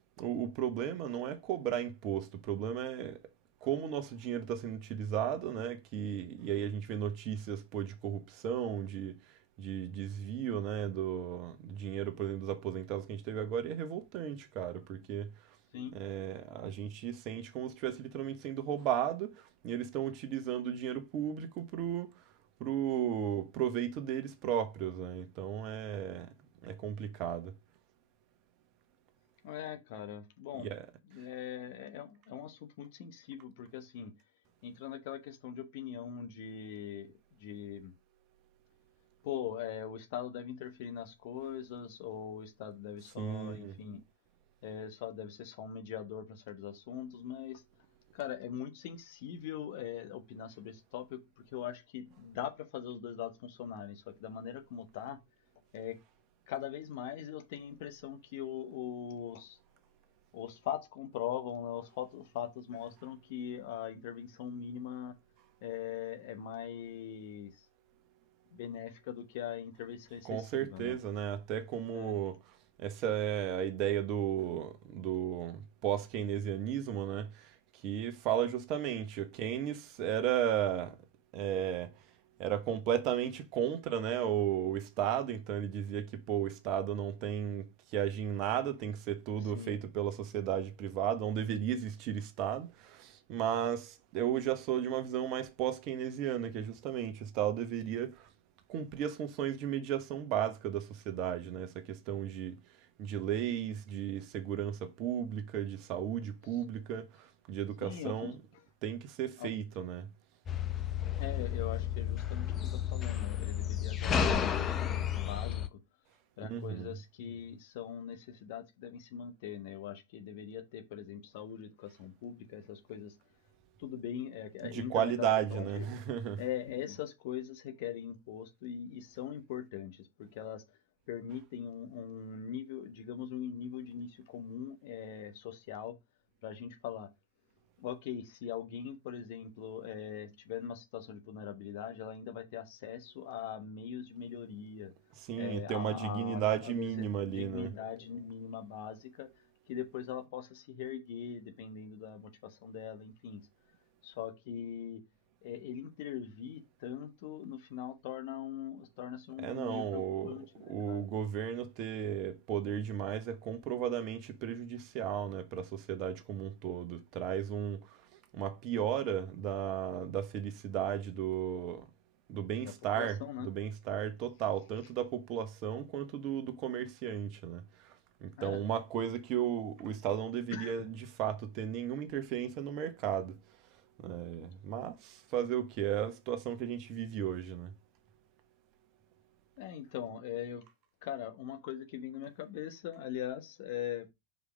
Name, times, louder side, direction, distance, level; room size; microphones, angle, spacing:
voice 1, 0.2-3.2 3.6-9.2 9.6-15.3 15.9-19.3 19.6-22.1 22.6-26.3 26.6-27.5 30.6-30.8 43.2-43.7 70.2-72.4 72.8-77.5 77.8-81.0 81.3-81.9 82.4-98.3 98.7-102.6 103.0-108.4 108.8-110.1 116.5-116.9 124.6-126.4 145.3-147.7 159.4-160.3 160.7-167.9 168.3-171.8 172.3-173.2 173.4-177.6 178.2-183.4 184.0-187.7, right 10 dB, 40° right, 1.2 m, -34 dB
voice 2, 29.4-30.7 31.1-34.1 34.6-37.9 39.2-44.0 44.6-47.6 48.1-55.2 55.7-56.0 56.5-59.6 60.3-65.2 65.6-67.6 68.5-71.0 71.9-72.2 89.4-89.7 106.5-106.6 107.8-108.3 109.4-109.5 111.2-115.8 116.4-123.2 123.8-126.0 126.4-130.6 131.1-136.0 136.4-137.1 137.8-144.9 145.4-149.3 149.7-153.4 154.0-155.0 155.4-161.1 172.6-173.5 178.4-178.6 180.5-180.9 189.6-190.6 191.0-194.1, left 9 dB, 50° left, 1.2 m, -41 dB
sound 1, 110.5-115.7, left 8 dB, 25° left, 0.8 m, -32 dB
5.3 x 5.0 x 5.0 m
figure-of-eight pair, 90°, 0 cm